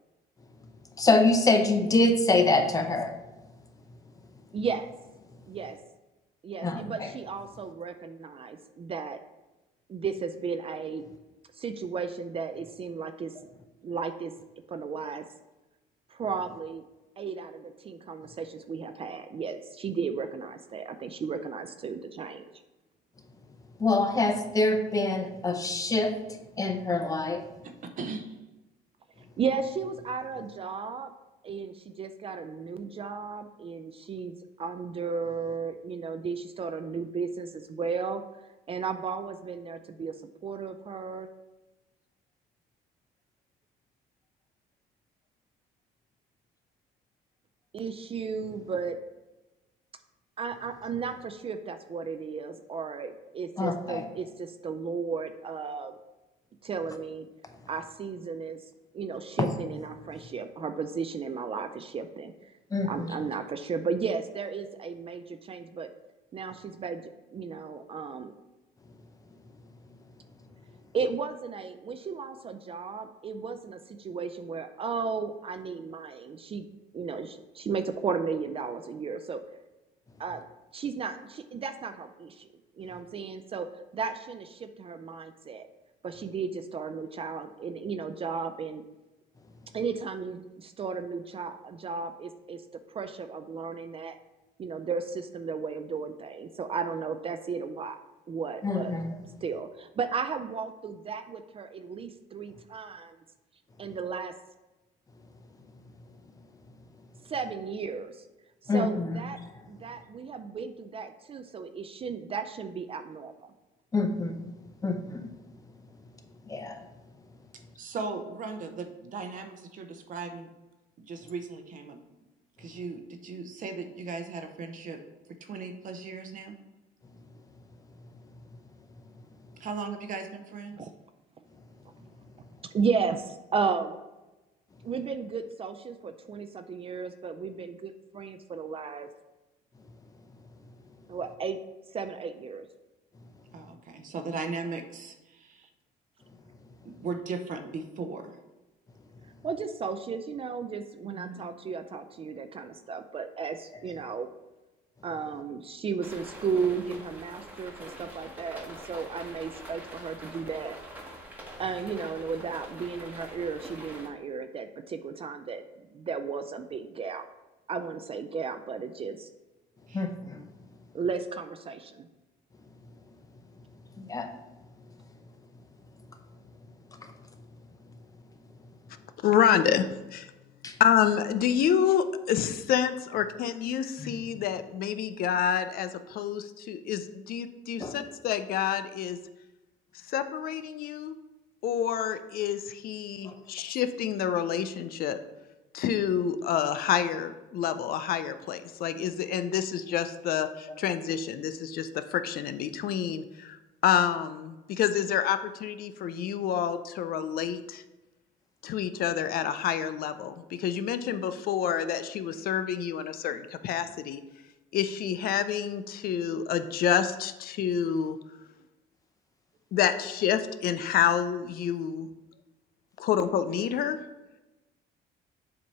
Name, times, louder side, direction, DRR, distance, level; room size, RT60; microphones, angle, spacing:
voice 1, 1.0-3.1 6.6-7.1 23.8-27.4 53.6-54.1 59.4-59.5 62.7-63.2 98.6-99.2 108.7-109.2 113.9-114.5 114.8-115.3 116.5-116.8 169.9-170.5 174.0-174.3 177.0-177.1 180.6-180.8 184.0-184.1 187.8-188.0 193.2-193.4, left 2 dB, 20° left, 6 dB, 0.7 m, -26 dB
voice 2, 4.5-4.9 5.5-5.8 6.4-9.2 9.9-11.0 11.5-13.3 13.8-14.3 14.7-15.2 16.1-16.9 17.2-22.5 29.4-31.1 31.4-40.1 40.4-41.3 47.7-49.0 50.4-56.0 56.6-57.3 57.7-58.6 58.9-62.5 62.8-65.9 66.3-67.0 67.3-68.3 70.9-76.7 76.9-79.4 80.2-80.5 80.7-82.5 82.8-85.7 86.0-88.8 89.7-92.6 92.9-94.2 94.6-98.0 98.3-98.9 99.4-103.2 103.8-104.3 107.2-108.2 108.6-109.4 109.7-113.5 130.8-130.9 132.7-134.0 134.8-139.1 141.1-141.6 141.9-142.7 149.4-154.3 155.0-160.8 161.6-167.3 167.7-169.3 170.9-172.1, right 5 dB, 35° right, 9 dB, 0.4 m, -34 dB
voice 3, 27.6-28.3 117.8-120.5 121.0-122.0 122.6-125.0 125.3-126.6 129.6-130.9 143.5-145.7 146.8-148.4 151.0-151.4 169.9-170.0, right 4 dB, 50° right, 7 dB, 0.8 m, -38 dB
sound 1, 156.0-164.1, equal, 10° right, 1.2 m, -45 dB
voice 4, 179.2-180.3 180.8-189.2 190.1-191.1 191.6-195.2 195.7-207.8 208.6-214.2 214.7-218.2 219.7-222.1 223.0-224.0, left 9 dB, 60° left, 11 dB, 0.5 m, -28 dB
7.5 x 2.9 x 5.4 m, 1.0 s
cardioid pair, 110°, 17 cm